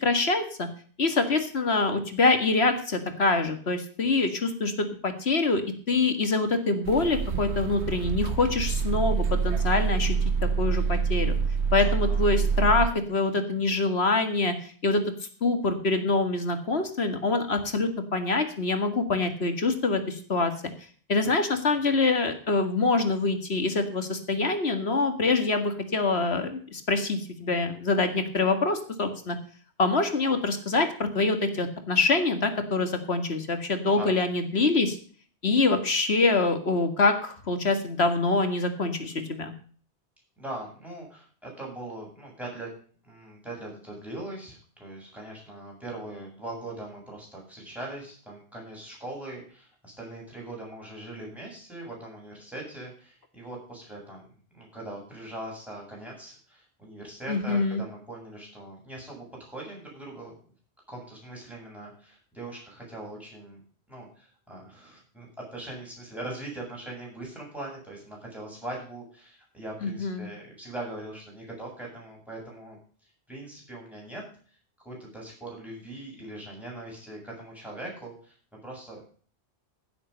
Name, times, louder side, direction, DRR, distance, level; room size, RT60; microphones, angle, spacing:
voice 1, 0.0-0.7 1.0-5.6 5.9-10.2 10.6-11.3 11.7-14.5 14.8-15.0 15.4-20.5 21.1-29.4 29.8-35.0 35.4-39.5 57.3-57.8 69.8-70.3, left 3 dB, 70° left, 8 dB, 2.2 m, -25 dB
sound 1, 6.8-12.9, right 5 dB, 85° right, 1.1 m, -26 dB
voice 2, 11.8-12.2 21.2-21.8 33.9-34.3 40.4-42.7 43.0-54.2 54.5-60.3 60.9-63.6 63.9-65.3 65.5-74.2 74.8-78.4 78.6-79.1, right 1 dB, ahead, -3 dB, 7.9 m, -41 dB
16.0 x 7.7 x 5.3 m, 0.44 s
omnidirectional pair, 1.1 m